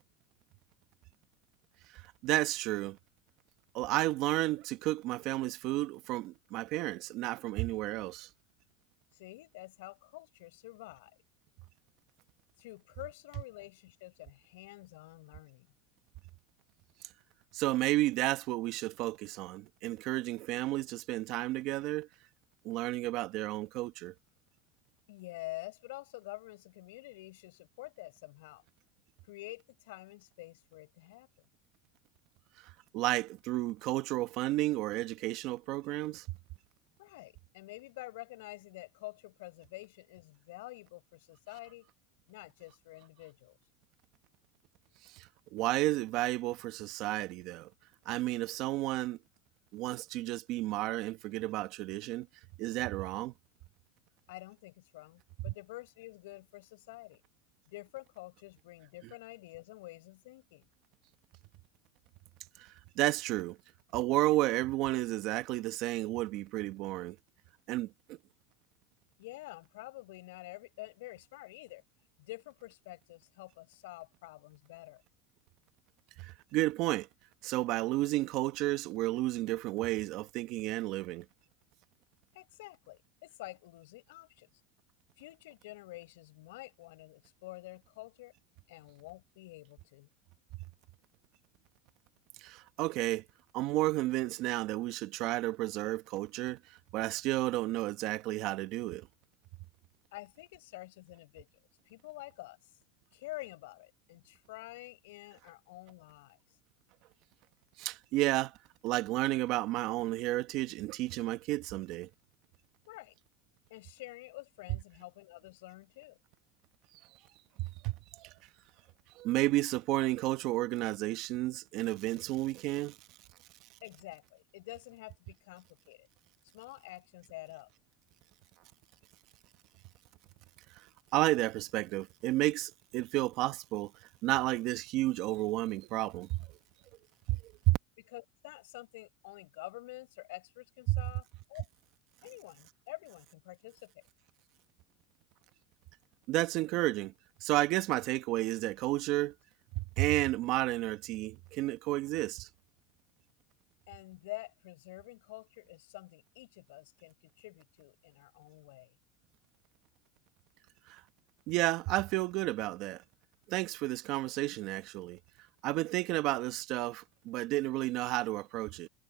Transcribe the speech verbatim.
That's true. Well, I learned to cook my family's food from my parents, not from anywhere else. See, that's how cultures survive through personal relationships and hands on learning. So maybe that's what we should focus on, encouraging families to spend time together, learning about their own culture. Yes, but also governments and communities should support that somehow. Create the time and space for it to happen. Like through cultural funding or educational programs. Right. And maybe by recognizing that cultural preservation is valuable for society, not just for individuals. Why is it valuable for society, though? I mean, if someone wants to just be modern and forget about tradition, is that wrong? I don't think it's wrong, but diversity is good for society. Different cultures bring different ideas and ways of thinking. That's true. A world where everyone is exactly the same would be pretty boring. And Yeah, and probably not every uh, very smart either. Different perspectives help us solve problems better. good point. So by losing cultures, we're losing different ways of thinking and living. Exactly. It's like losing options. Future generations might want to explore their culture and won't be able to. Okay, I'm more convinced now that we should try to preserve culture, but I still don't know exactly how to do it. I think it starts with individuals, people like us, caring about it and trying in our own lives. Yeah, like learning about my own heritage and teaching my kids someday. Right. And sharing it with friends and helping others learn too. Maybe supporting cultural organizations and events when we can. Exactly. It doesn't have to be complicated. Small actions add up. I like that perspective. It makes it feel possible, not like this huge, overwhelming problem. Because it's not something only governments or experts can solve. Anyone, everyone can participate. That's encouraging. So I guess my takeaway is that culture and modernity can coexist. And that preserving culture is something each of us can contribute to in our own way. Yeah, I feel good about that. Thanks for this conversation, actually. I've been thinking about this stuff, but didn't really know how to approach it.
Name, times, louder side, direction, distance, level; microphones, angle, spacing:
voice 1, 2.2-3.0 3.7-8.3 17.5-22.1 22.6-24.1 32.9-36.3 45.1-47.7 48.0-49.2 49.7-52.3 52.6-53.3 62.6-63.6 63.9-67.1 67.7-68.2 76.2-77.1 77.4-81.2 92.4-93.2 93.5-96.6 96.9-99.1 107.8-108.5 108.8-112.1 117.8-118.3 119.2-123.0 131.1-133.9 134.2-136.4 137.3-137.4 137.7-137.8 140.9-141.0 146.3-147.1 147.4-149.3 149.7-152.5 160.9-161.0 161.5-163.0 163.5-165.2 165.6-168.9, right 17 dB, 55° right, 1.4 m, -32 dB
voice 2, 9.1-11.2 12.6-15.7 25.1-28.6 29.2-31.3 37.0-41.9 42.3-43.6 54.3-57.2 57.7-60.7 69.2-71.8 72.2-75.0 82.3-84.5 85.2-88.3 88.7-90.1 100.1-101.5 101.8-102.6 103.1-106.4 112.9-113.1 113.7-116.2 123.8-126.1 126.5-127.7 138.1-141.7 142.2-144.0 153.9-159.0, left 20 dB, 80° left, 6.4 m, -48 dB
supercardioid pair, 135°, 0 cm